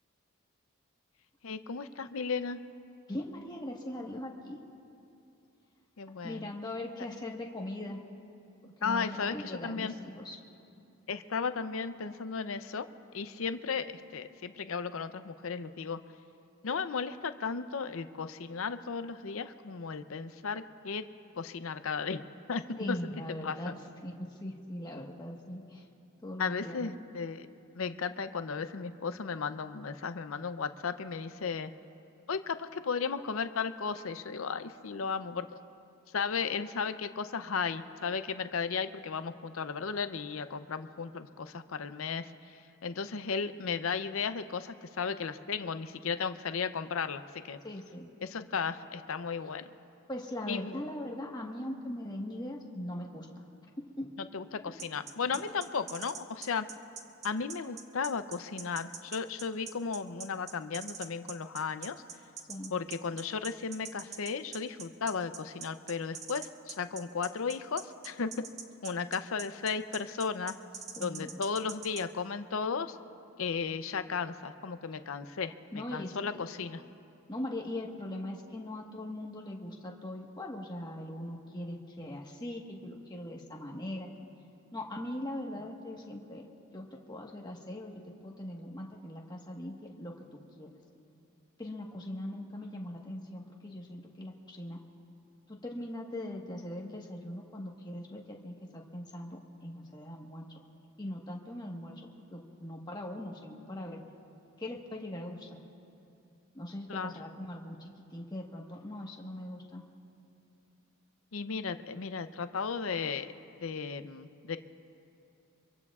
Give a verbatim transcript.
Hey, ¿cómo estás, Milena? Bien, María, gracias a Dios aquí, Qué bueno. mirando a ver qué Sa- hacer de comida, porque no me Ay, dejan sabes de que yo llegar también mis hijos. estaba también pensando en eso y siempre, este, siempre que hablo con otras mujeres les digo, no me molesta tanto el cocinar todos los días como el pensar qué cocinar cada día. No sé Sí, si la te verdad, pasa. sí, sí, sí, la verdad, sí, todos A los días. veces, este, me encanta cuando a veces mi esposo me manda un mensaje, me manda un WhatsApp y me dice, hoy capaz que podríamos comer tal cosa. Y yo digo, ay, sí, lo amo, porque sabe, él sabe qué cosas hay, sabe qué mercadería hay porque vamos juntos a la verdulería, compramos juntos las cosas para el mes. Entonces él me da ideas de cosas que sabe que las tengo, ni siquiera tengo que salir a comprarlas. Así que Sí, sí. eso está, está muy bueno. Pues la Y verdad, la verdad, a mí aunque me den ideas, no me gusta. no te gusta cocinar. Bueno, a mí tampoco, ¿no? O sea, a mí me gustaba cocinar. Yo, yo vi como una va cambiando también con los años, Sí, porque cuando yo recién me casé, yo disfrutaba de cocinar, pero después, ya con cuatro hijos, una casa de seis personas, donde sí. todos los días comen todos, eh, ya cansa. Es como que me cansé, me No, y cansó la sí, cocina. no, María, y el problema es que no a todo el mundo le gusta todo igual, o sea, el uno quiere que así, que yo lo quiero de esta manera, que no, a mí la verdad que siempre yo te puedo hacer aseo, yo te puedo tener mantener la casa limpia, lo que tú quieras, pero en la cocina nunca me llamó la atención porque yo siento que la cocina, tú terminas de, de hacer el desayuno cuando quieres ver, ya tienes que estar pensando en hacer el almuerzo, y no tanto en el almuerzo porque no para uno, sino para ver qué le puede llegar a gustar. No sé si te Claro. pasará con algún chiquitín que de pronto, no, eso no me gusta. Y mira, eh, mira, he tratado de, de,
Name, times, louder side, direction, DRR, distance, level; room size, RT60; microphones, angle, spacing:
voice 1, 1.4-2.6 6.0-6.5 8.8-9.9 11.1-16.0 16.6-21.1 21.4-22.2 22.5-23.0 23.3-23.7 26.4-27.5 27.7-31.7 32.3-35.6 36.1-47.6 48.2-49.7 50.5-50.8 54.3-56.7 57.2-62.0 62.7-68.4 68.8-70.6 71.0-73.0 73.4-76.8 106.9-107.1 111.3-113.3 113.6-114.6, left 5 dB, 65° left, 11 dB, 0.6 m, -35 dB
voice 2, 3.1-4.6 6.2-8.0 8.6-10.4 22.8-23.7 24.0-25.9 26.2-26.9 47.6-48.1 50.1-53.4 54.0-54.1 55.3-55.4 62.5-62.7 71.0-71.4 75.7-76.4 77.3-84.1 84.7-86.4 86.7-90.1 90.5-90.7 91.6-94.8 95.5-100.6 101.0-101.9 102.3-104.0 104.6-105.6 106.5-109.8, left 1 dB, 20° left, -1 dB, 1.4 m, -40 dB
sound 1, 54.8-72.0, right 6 dB, 30° right, 1.0 m, -43 dB
25.5 x 23.0 x 2.4 m, 2.6 s
head